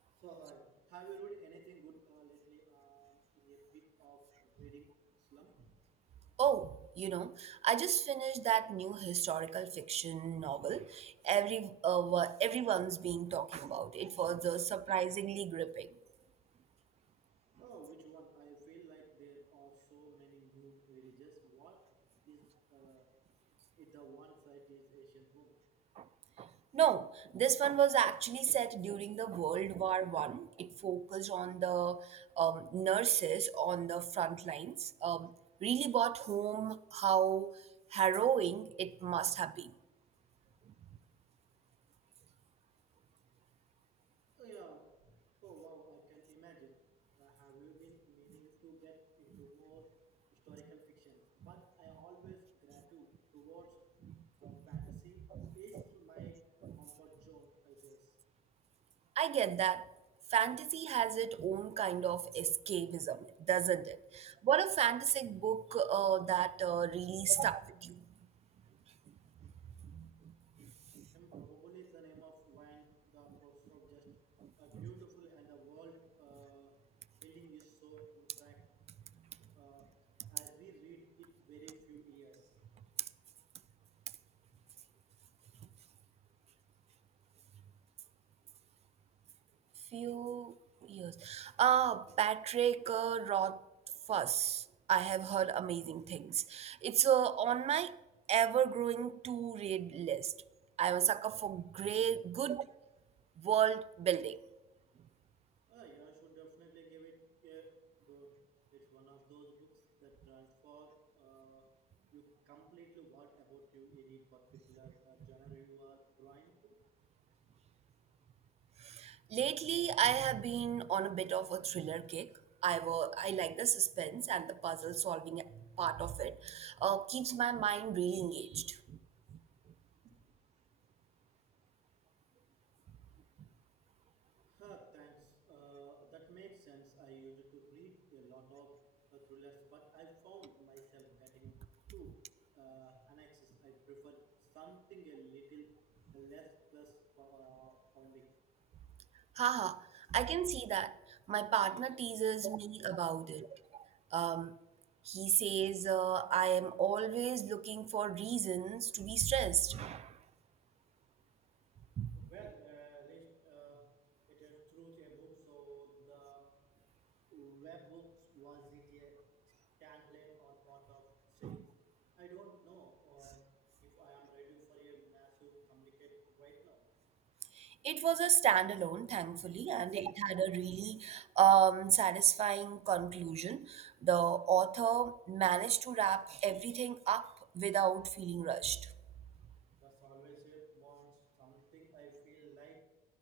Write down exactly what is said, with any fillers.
So, uh, have you read anything good uh, lately? Uh, in a bit of reading slump. Oh, you know, I just finished that new historical fiction novel. Every uh, wha- everyone's been talking about it. Was uh, surprisingly gripping. Oh, which one? I feel like there are so many new villages. What is uh, it? The one site is ancient Rome. No, this one was actually set during the World War One. It focused on the um, nurses on the front lines. Um, really brought home how harrowing it must have been. Oh, yeah. Oh, wow. I can imagine. Uh, have you been meaning to get into more historical fiction? But I always gravitate towards uh, fantasy. It's my comfort zone, I guess. I get that. Fantasy has its own kind of escapism, doesn't it? What a fantastic book uh, that uh, really stuck with you. And probably the name of wine, the prologue just uh, beautiful, and the world uh, building is so intact. Uh, I reread it very few years. Few years. Ah, Patrick uh, Rothfuss. I have heard amazing things. It's uh, on my ever-growing to-read list. I'm a sucker for great, good world building. Uh, yeah, I should definitely give it a go. It's one of those books that transform uh, you completely. What about you? Any particular uh, genre you are drawn to? Lately, I have been on a bit of a thriller kick. I, wa- I like the suspense and the puzzle solving part of it. Uh, keeps my mind really engaged. Huh, thanks. Uh, that makes sense. I used to read a lot of uh, thrillers, but I found myself getting too uh, anxious. I prefer something a little less plus uh, pounding. Haha, I can see that. My partner teases me about it. Um, he says uh, I am always looking for reasons to be stressed. Well, uh, at least uh, it is truth a book. So the web books was it a standalone or part of series? I don't know uh, if I am ready for a massive communicate right now. It was a standalone, thankfully, and it had a really um, satisfying conclusion. The author managed to wrap everything up without feeling rushed. That's always a bonds something I feel like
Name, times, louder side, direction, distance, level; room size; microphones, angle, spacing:
voice 1, 0.1-5.7 17.6-21.9 22.3-23.1 23.8-25.6 29.5-29.6 40.4-40.5 44.3-45.1 45.4-46.8 47.2-49.9 50.3-53.8 54.4-55.3 55.5-56.5 56.8-58.2 64.2-64.4 70.6-70.7 71.1-74.2 74.6-76.8 77.2-78.7 79.6-79.9 80.3-82.6 85.5-85.7 105.7-108.4 108.7-111.7 112.1-116.7 130.0-130.3 134.5-141.6 141.9-142.2 142.5-148.3 162.1-164.0 164.3-166.7 167.3-169.5 169.8-171.8 172.2-173.6 173.8-176.8 179.3-179.4 189.8-192.8, right 6 dB, 75° right, 2.2 m, -57 dB
voice 2, 6.4-15.9 26.0-26.1 26.4-35.3 35.6-39.7 54.4-55.0 55.3-55.5 56.2-56.3 56.6-56.7 59.2-59.9 60.3-68.0 69.9-70.1 70.6-70.7 71.0-71.1 71.3-71.4 74.7-74.9 89.9-90.6 90.8-93.7 94.1-98.0 98.3-100.3 100.8-102.7 103.4-104.4 115.5-115.6 118.8-122.3 122.6-125.5 125.8-129.0 149.4-153.6 154.1-154.5 155.1-160.2 162.0-162.3 171.4-171.6 177.5-188.9, right 10 dB, 40° right, 0.4 m, -33 dB
13.0 x 12.0 x 2.9 m
cardioid pair, 110°, 17 cm